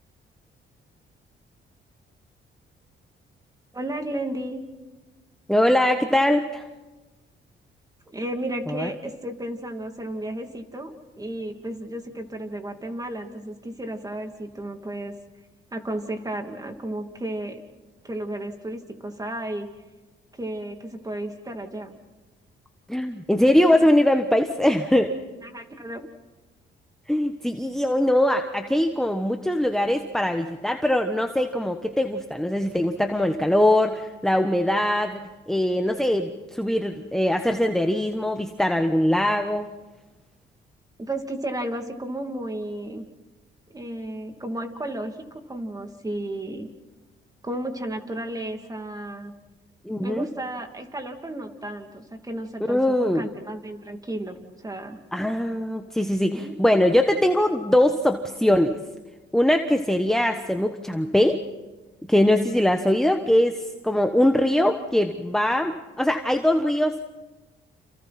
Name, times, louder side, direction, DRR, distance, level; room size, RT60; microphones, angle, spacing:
voice 1, 3.7-4.6 8.1-15.1 15.7-17.6 18.0-19.7 20.3-21.9 25.4-26.0 41.1-43.0 43.7-46.7 47.4-49.3 50.0-55.0 56.4-56.5, right 1 dB, 20° right, 5 dB, 2.7 m, -33 dB
voice 2, 5.5-6.7 8.7-8.9 22.9-25.1 27.1-39.7 49.8-50.3 52.7-53.2 55.1-58.7 59.3-61.4 62.1-63.6 63.8-67.0, left 1 dB, ahead, 5 dB, 1.2 m, -22 dB
30.0 x 28.0 x 4.3 m, 1.2 s
cardioid pair, 90°, 20 cm